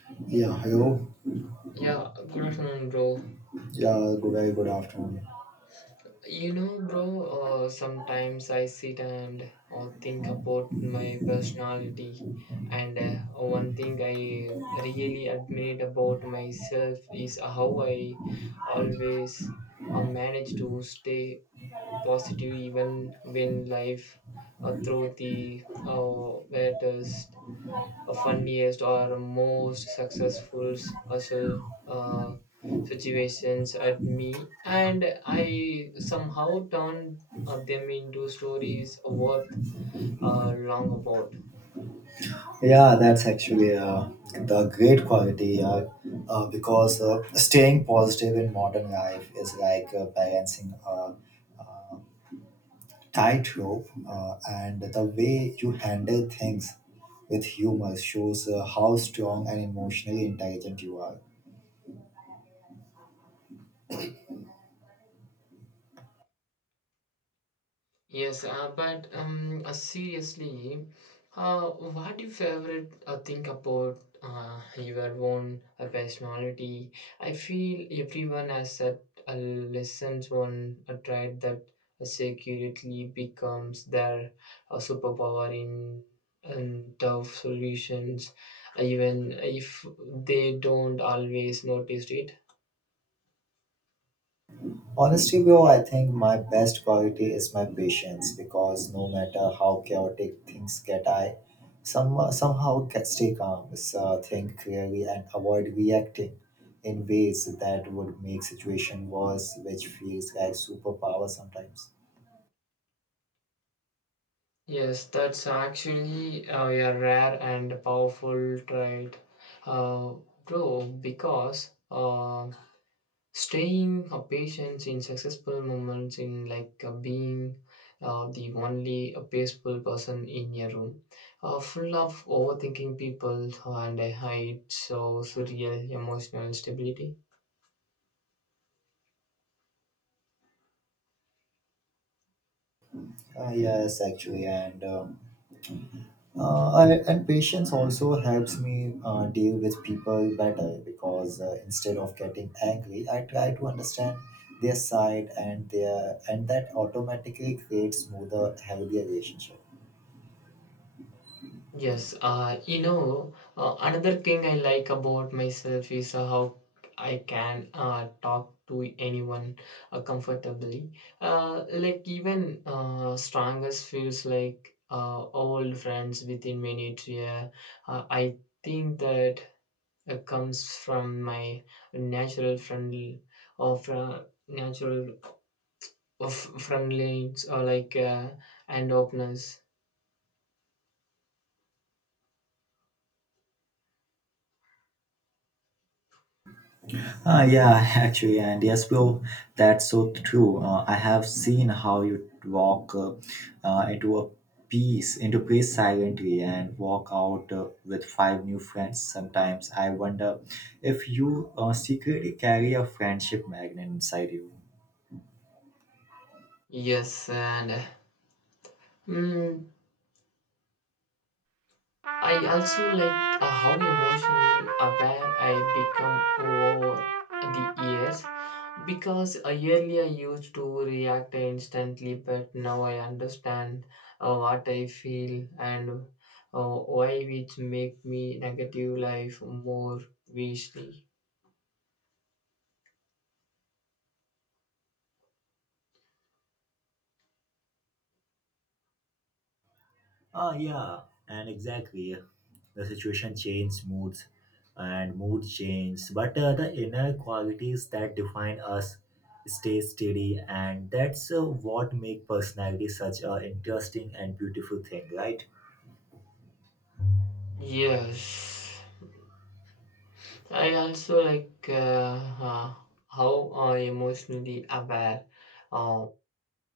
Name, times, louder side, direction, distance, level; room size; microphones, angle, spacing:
voice 1, 0.0-2.0 2.4-2.6 3.5-5.5 8.0-8.1 9.9-13.2 13.5-13.9 14.3-15.2 15.5-15.6 16.0-16.1 16.5-16.7 17.1-17.2 17.7-18.9 19.2-19.5 19.8-20.2 20.5-20.8 21.6-22.3 23.5-23.6 24.6-24.9 25.3-26.2 27.0-27.1 27.5-28.4 29.6-30.3 30.8-31.0 31.4-31.6 32.1-32.3 32.6-33.2 34.0-34.1 35.3-35.4 36.0-36.1 36.5-36.6 37.3-37.5 38.6-40.5 40.8-41.0 41.7-51.2 51.7-52.0 52.3-52.5 53.1-56.7 57.3-61.2 61.9-62.4 63.5-64.5 94.5-101.4 101.8-106.3 106.8-111.9 142.9-145.2 145.6-146.1 146.3-159.6 161.3-161.6 196.5-196.6 196.8-204.3 204.7-214.5 215.1-215.2 216.1-216.2 250.3-251.0 251.3-252.2 252.8-254.2 254.8-258.9 259.5-265.4, right 2 dB, 15° right, 0.6 m, -27 dB
voice 2, 1.7-3.3 5.7-5.8 6.2-12.2 12.7-19.5 19.9-21.4 22.0-24.1 24.6-27.2 28.0-32.4 32.9-39.4 39.9-41.3 68.1-79.0 79.3-81.6 82.0-86.0 86.4-92.3 114.7-122.6 123.3-137.2 161.7-166.5 167.0-174.6 174.9-178.4 178.6-179.5 180.1-185.3 186.2-189.6 216.7-218.0 219.1-219.7 222.2-227.1 227.4-241.0 267.6-268.9 270.2-272.8 273.1-276.1, equal, 80° left, 1.5 m, -30 dB
Trumpet, 222.0-229.0, right 8 dB, 80° right, 0.4 m, -27 dB
Bowed string instrument, 267.0-269.4, left 2 dB, 30° left, 0.8 m, -32 dB
5.2 x 2.1 x 2.7 m
head